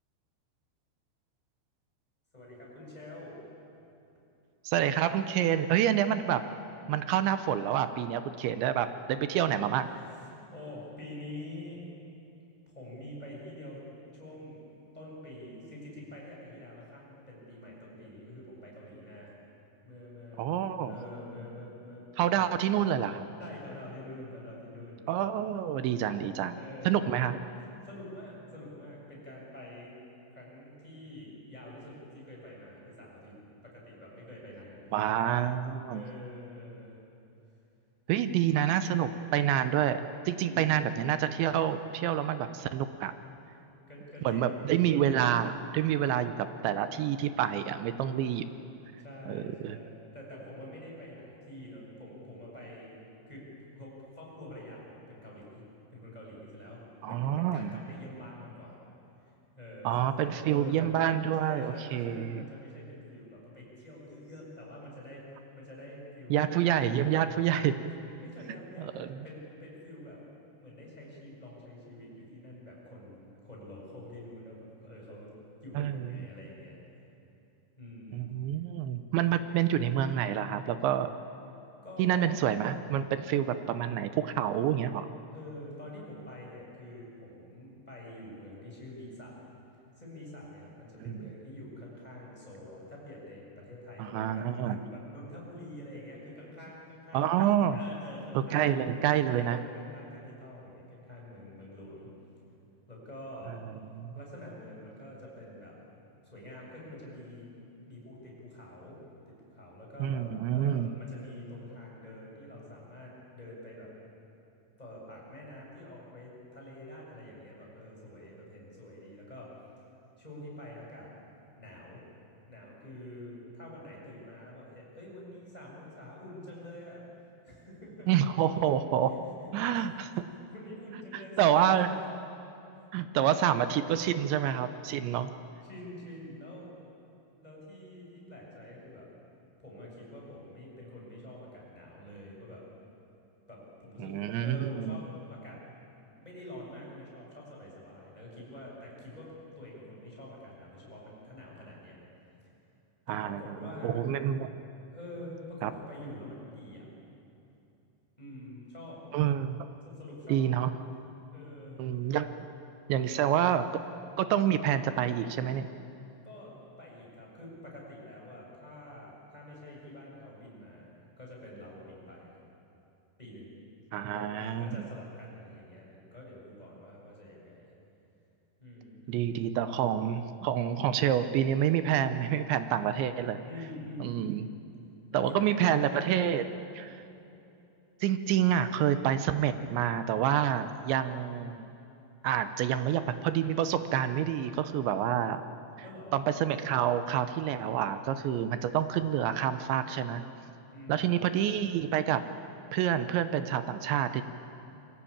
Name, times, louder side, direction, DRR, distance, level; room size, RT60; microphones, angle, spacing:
voice 1, 2.3-3.4 10.2-11.8 12.7-13.8 14.1-14.6 14.9-19.3 19.8-22.5 22.7-23.1 23.4-25.1 26.5-27.4 27.8-29.9 30.3-33.3 33.6-35.1 35.9-37.0 40.4-40.9 43.9-44.7 49.0-53.0 53.3-55.6 55.9-56.8 57.1-58.8 59.2-60.9 61.4-65.3 65.5-66.5 68.2-70.2 70.6-75.3 75.6-76.8 77.8-78.4 79.2-79.6 81.8-82.3 85.3-89.4 90.0-98.8 99.3-102.1 102.9-103.6 104.1-105.7 106.2-109.0 109.3-113.9 114.8-119.5 120.2-121.1 121.5-122.0 122.5-127.0 127.4-128.1 129.1-129.5 129.9-130.2 130.5-132.1 133.1-133.5 135.6-136.7 137.4-139.1 139.6-142.6 143.5-145.6 146.1-149.3 149.6-152.0 153.1-154.0 154.9-156.9 158.2-159.0 159.8-160.5 161.3-161.8 166.2-172.4 173.2-173.6 173.9-177.7 178.6-179.7 183.4-184.2 185.1-185.7 195.8-196.2 200.7-201.2, left 1 dB, 10° left, -4 dB, 7.0 m, -46 dB
voice 2, 4.6-6.4 6.9-9.9 20.4-21.0 22.2-23.2 25.1-26.6 26.9-27.4 34.9-36.1 38.1-43.1 44.2-48.4 49.3-49.8 57.0-57.7 59.8-62.4 66.3-67.7 69.0-69.2 75.8-76.3 78.1-81.1 82.0-85.1 91.1-91.3 94.0-94.8 97.1-97.9 98.3-99.6 104.0-104.1 110.0-110.9 128.1-129.1 129.5-130.1 131.4-132.0 132.9-135.3 144.0-145.0 153.1-154.5 155.6-155.7 159.1-159.7 160.3-160.7 161.8-162.3 162.9-163.6 164.2-165.7 173.9-174.8 179.1-183.4 184.0-184.5 185.1-187.0 188.0-191.7 192.2-195.4 196.1-200.2 200.9-202.2 202.7-204.2, right 10 dB, 75° right, 11 dB, 2.9 m, -28 dB
28.0 x 23.0 x 8.8 m, 2.8 s
omnidirectional pair, 5.7 m